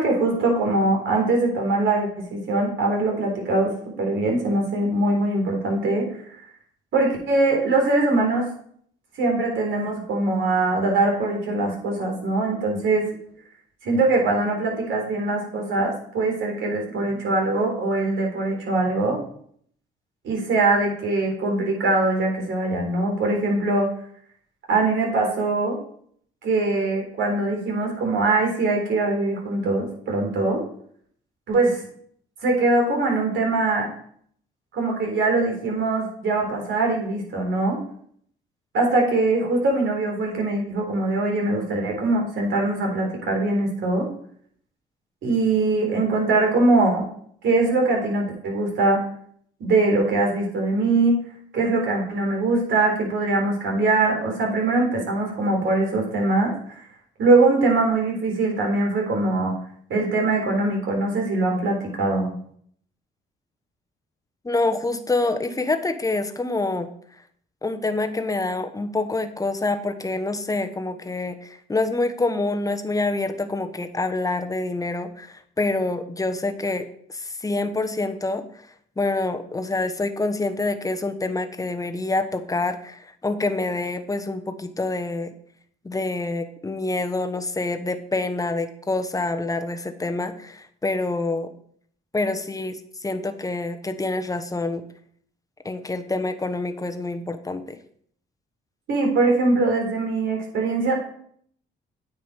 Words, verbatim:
que justo como antes de tomar la decisión, haberlo platicado súper bien, se me hace muy, muy importante, porque los seres humanos siempre tendemos como a dar por hecho las cosas, ¿no? Entonces, siento que cuando no platicas bien las cosas, puede ser que des por hecho algo o él dé por hecho algo y sea de que complicado ya que se vayan, ¿no? Por ejemplo, a mí me pasó que cuando dijimos como, ay, sí, hay que ir a vivir juntos pronto, pues se quedó como en un tema, como que ya lo dijimos, ya va a pasar y listo, ¿no? Hasta que justo mi novio fue el que me dijo como de, oye, me gustaría como sentarnos a platicar bien esto y encontrar como qué es lo que a ti no te gusta de lo que has visto de mí, qué es lo que a mí no me gusta, qué podríamos cambiar. O sea, primero empezamos como por esos temas. Luego un tema muy difícil también fue como el tema económico. No sé si lo han platicado. No, justo, y fíjate que es como un tema que me da un poco de cosa porque no sé, como que no es muy común, no es muy abierto como que hablar de dinero, pero yo sé que cien por ciento, bueno, o sea, estoy consciente de que es un tema que debería tocar, aunque me dé pues un poquito de, de miedo, no sé, de pena, de cosa hablar de ese tema, pero, pero sí siento que, que tienes razón en que el tema económico es muy importante. Sí, por ejemplo, desde mi experiencia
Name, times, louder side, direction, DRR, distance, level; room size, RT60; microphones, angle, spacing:
voice 1, 0.0-3.7 4.0-6.2 6.9-8.5 9.2-13.0 13.8-19.2 20.2-23.9 24.7-25.8 26.4-30.6 31.5-31.8 32.4-33.9 34.7-37.8 38.7-44.1 45.2-47.1 47.4-49.0 49.6-51.2 51.5-56.8 57.2-59.5 59.9-62.3 98.9-101.0, right 2 dB, 75° right, 0 dB, 3.7 m, -22 dB
voice 2, 64.4-66.9 67.6-78.4 79.0-85.3 85.8-91.5 92.1-94.8 95.6-97.8, left 2 dB, 15° left, 7 dB, 1.1 m, -26 dB
9.3 x 6.0 x 4.9 m, 0.63 s
cardioid pair, 90°, 20 cm